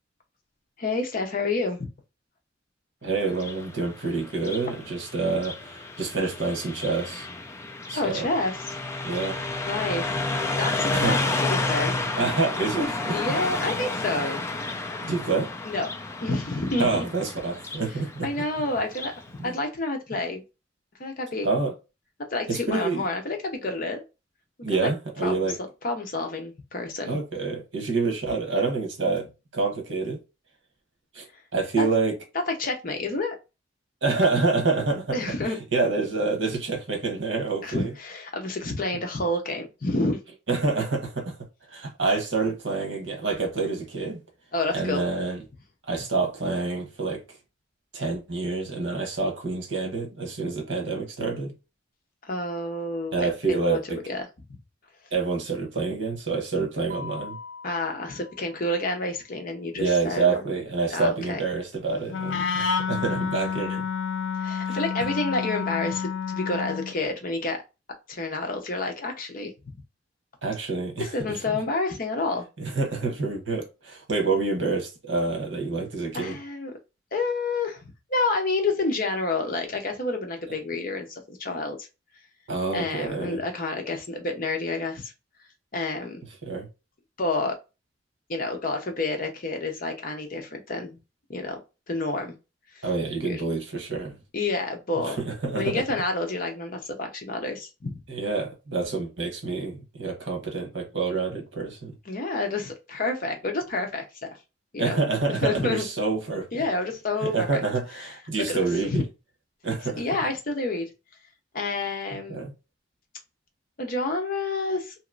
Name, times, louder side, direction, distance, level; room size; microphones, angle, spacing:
voice 1, 0.8-1.9 4.6-4.7 7.9-8.8 9.6-10.2 10.6-11.9 13.1-14.4 15.6-15.9 16.2-17.1 18.2-19.1 19.4-20.4 21.0-21.5 22.3-24.0 24.7-24.9 25.2-27.2 31.8-31.9 32.5-33.3 35.1-35.6 37.6-40.2 44.5-45.0 52.2-53.8 54.1-54.2 57.6-60.3 60.9-61.4 64.4-67.6 68.1-69.5 71.0-72.5 76.1-76.7 77.1-81.9 82.7-85.1 85.7-86.2 87.2-87.5 88.3-91.0 91.3-91.6 91.9-92.3 92.7-92.8 93.2-93.4 94.3-95.2 95.5-98.0 102.1-104.3 104.7-105.0 105.4-105.9 106.5-107.6 108.0-108.1 108.5-109.0 109.8-110.9 111.5-112.4 113.8-114.9, left 2 dB, 50° left, 0.8 m, -29 dB
voice 2, 3.0-7.3 7.9-8.3 9.0-9.4 10.9-11.2 12.2-13.2 15.0-15.5 16.8-18.3 19.4-19.6 21.4-21.7 22.5-23.0 24.6-25.6 27.1-29.3 29.5-30.2 31.1-31.2 31.5-32.2 34.0-35.2 35.5-37.9 40.5-41.4 41.7-44.2 44.7-45.4 45.9-47.2 47.9-51.5 53.1-54.0 55.1-57.4 59.7-63.9 64.6-64.8 70.4-71.1 72.6-76.4 82.5-83.4 86.4-86.7 92.8-94.2 95.2-95.8 98.1-101.9 104.8-106.5 107.3-109.0 109.6-110.0 112.3-112.5, right 3 dB, 75° right, 1.1 m, -27 dB
Car passing by, 3.2-19.2, left 2 dB, 15° left, 0.4 m, -31 dB
Mallet percussion, 56.9-59.0, left 3 dB, 50° right, 0.5 m, -42 dB
Wind instrument woodwind instrument, 62.1-66.9, left 6 dB, 70° left, 0.5 m, -29 dB
3.0 x 2.8 x 2.4 m
head